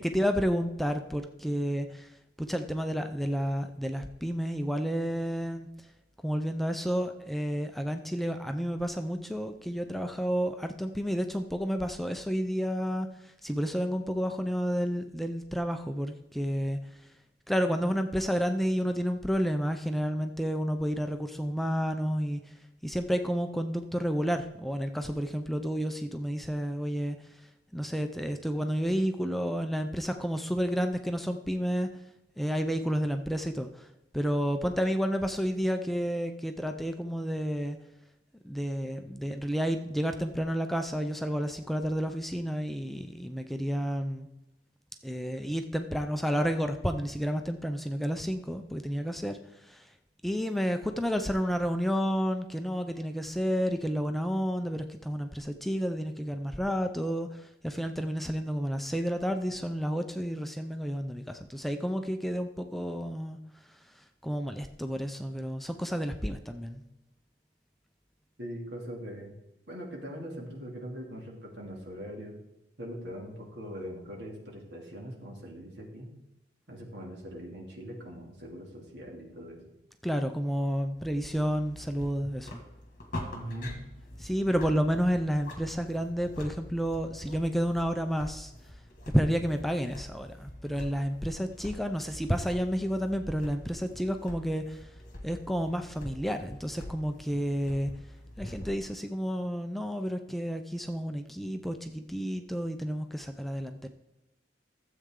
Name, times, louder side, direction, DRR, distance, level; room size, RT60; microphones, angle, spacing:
voice 1, 0.0-2.1 2.4-5.7 6.2-17.0 17.5-22.5 22.8-27.2 27.7-31.9 32.4-33.9 34.1-37.8 38.4-44.3 45.0-49.9 50.2-63.4 64.0-66.8 80.0-82.6 84.2-88.5 89.1-94.9 95.2-98.1 98.4-103.9, equal, ahead, 6 dB, 0.5 m, -30 dB
voice 2, 68.4-69.3 69.7-72.3 72.8-76.1 76.7-79.6 83.3-83.8, equal, 75° right, -1 dB, 2.5 m, -41 dB
sound 1, 81.0-98.8, left 1 dB, 50° left, 1.7 m, -45 dB
13.0 x 7.8 x 3.7 m, 0.92 s
head